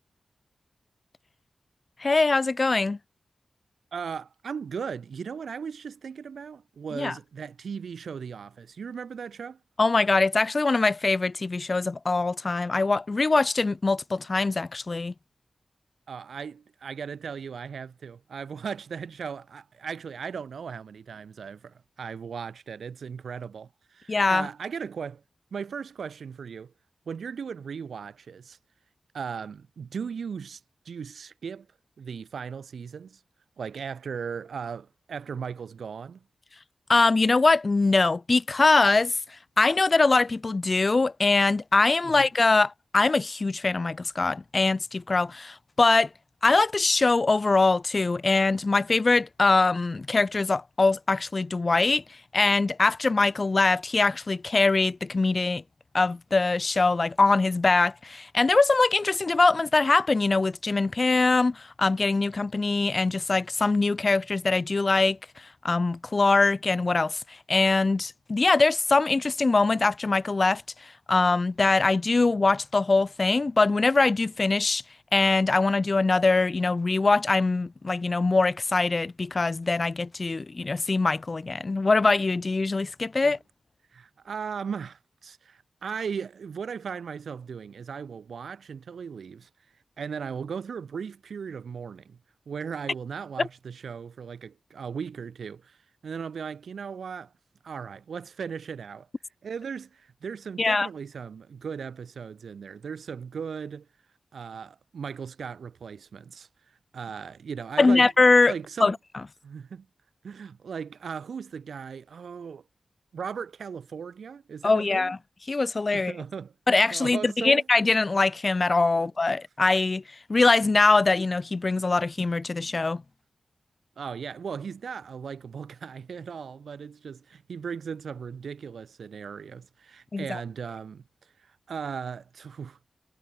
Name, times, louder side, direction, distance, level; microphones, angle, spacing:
voice 1, 2.0-3.0 6.9-7.1 9.8-15.1 24.1-24.5 36.9-39.2 39.6-46.1 46.4-52.0 52.3-55.6 55.9-65.2 65.6-74.8 75.1-83.4 100.6-100.9 107.8-108.5 108.8-109.0 114.6-115.2 115.5-116.1 116.7-120.0 120.3-123.0 130.1-130.4, left 3 dB, 40° left, 1.8 m, -23 dB
voice 2, 3.9-9.6 16.1-25.2 25.5-26.7 27.1-28.6 29.1-30.6 30.9-31.7 32.0-33.2 33.6-36.2 42.0-42.3 83.2-83.3 83.9-89.5 90.0-92.2 92.5-95.8 96.0-97.3 97.6-99.1 99.4-103.9 104.3-106.5 106.9-108.1 108.5-108.9 109.4-109.9 110.2-112.6 113.1-115.1 115.9-116.5 116.9-117.7 119.0-119.1 124.0-131.0 131.7-132.8, right 6 dB, 90° right, 3.5 m, -37 dB
wide cardioid pair, 75°, 0 cm